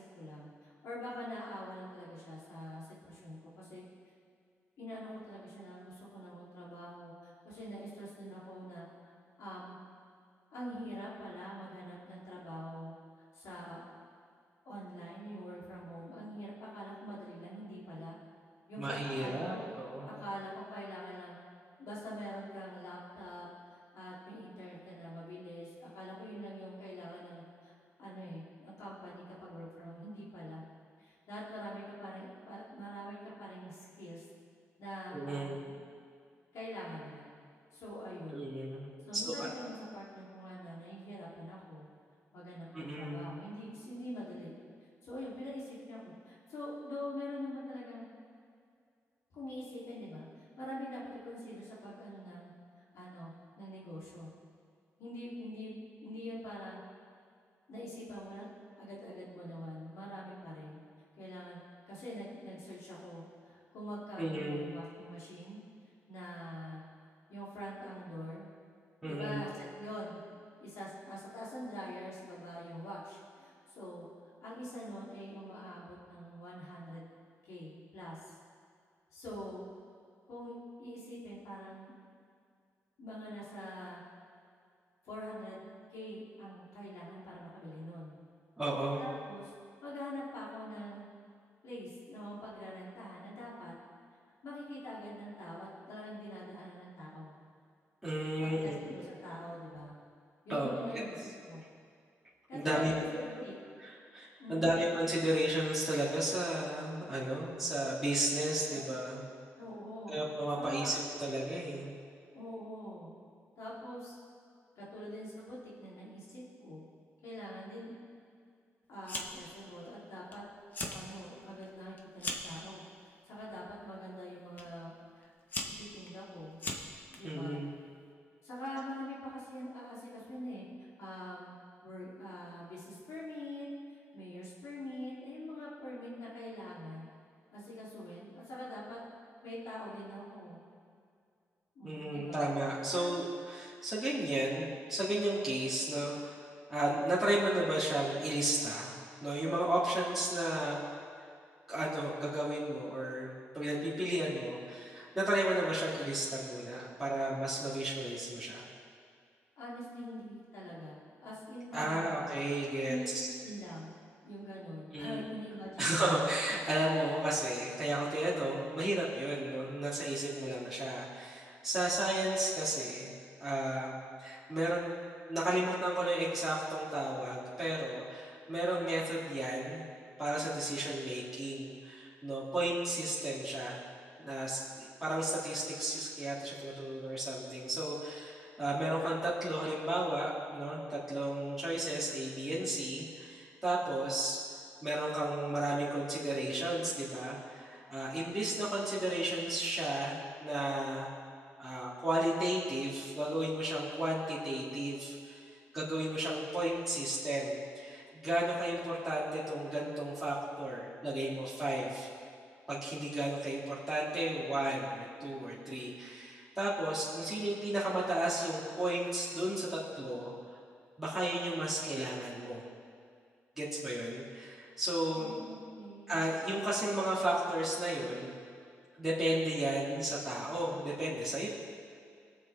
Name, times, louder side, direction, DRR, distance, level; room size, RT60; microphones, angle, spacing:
voice 1, 0.0-3.8 4.8-9.1 9.4-9.8 10.5-12.9 13.3-13.8 14.6-18.2 18.7-19.6 20.0-21.4 21.8-27.7 28.0-30.6 31.0-34.2 34.8-35.8 36.5-37.3 37.7-38.4 39.1-41.9 42.3-44.5 45.0-48.0 49.3-52.5 52.9-54.3 55.0-56.8 57.7-58.5 58.8-60.8 61.2-65.6 66.1-66.8 67.3-68.5 69.0-70.2 70.6-74.1 74.4-77.1 77.4-78.3 79.1-79.6 80.3-81.9 83.0-84.0 85.0-85.6 85.9-88.2 89.0-89.5 89.8-91.1 91.6-93.7 94.4-97.3 98.4-99.9 100.4-101.6 102.5-103.5 104.4-104.9 108.7-108.8 109.6-110.2 110.6-110.9 112.3-113.1 113.5-114.2 114.7-116.8 117.2-117.9 118.9-120.5 120.9-122.8 123.2-125.3 125.7-126.6 127.1-127.7 128.4-131.5 131.8-137.1 137.5-139.0 139.4-140.6 141.7-142.5 142.9-143.1 159.6-161.0 161.2-162.1 162.8-163.1 163.4-163.9 164.2-166.3 225.1-226.3, equal, 90° left, -6 dB, 3.4 m, -45 dB
voice 2, 18.8-20.2 35.1-35.6 38.3-39.5 42.7-43.3 64.2-64.7 69.0-69.5 88.6-89.1 98.0-98.7 100.5-100.7 102.5-103.0 103.4-103.5 103.8-109.2 110.1-111.9 127.2-127.7 141.8-146.4 146.7-148.9 149.2-150.8 151.7-158.6 161.7-162.9 164.9-165.2 165.8-173.1 173.4-173.9 174.2-174.9 175.3-179.8 180.2-183.8 184.2-194.4 194.8-201.1 201.6-205.4 205.7-212.1 212.7-220.3 221.0-222.7 223.6-225.3 226.1-228.3 229.0-231.5, right 1 dB, 5° right, -10 dB, 2.6 m, -34 dB
Fire, 119.0-119.5 119.9-120.3 120.6-121.0 121.4-122.6 123.4-123.7 124.6-124.7 125.2-127.2, left 2 dB, 40° left, 1.3 m, -39 dB
21.0 x 7.5 x 3.6 m, 2.2 s
cardioid pair, 115°, 5 cm